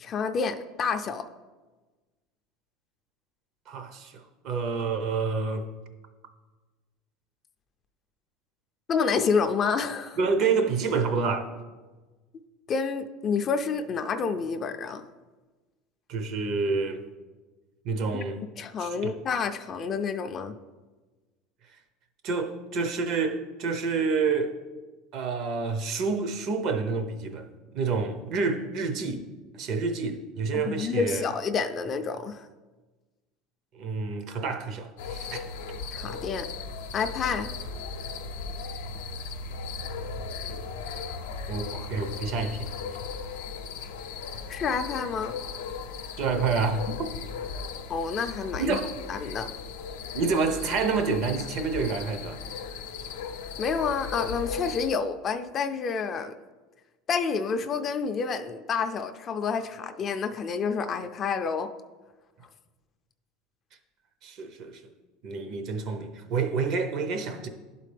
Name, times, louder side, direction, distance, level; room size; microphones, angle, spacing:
voice 1, 0.0-1.2 8.9-10.2 12.7-15.0 18.6-20.6 30.7-32.5 35.9-36.5 36.9-37.5 44.5-45.3 47.9-48.8 49.1-49.5 53.6-56.3 57.1-61.7, left 5 dB, 35° left, 0.4 m, -29 dB
voice 2, 3.7-5.7 10.2-11.5 16.1-17.0 17.8-18.4 18.8-19.1 22.2-24.6 25.1-27.5 27.7-29.2 29.5-31.3 33.7-35.4 41.5-42.7 46.2-47.0 48.6-48.8 50.1-52.4 64.2-64.8 65.2-67.5, right 4 dB, 55° right, 0.7 m, -28 dB
sound 1, 35.0-54.9, left 5 dB, 90° left, 0.6 m, -37 dB
11.0 x 4.1 x 3.4 m
supercardioid pair, 120°, 0 cm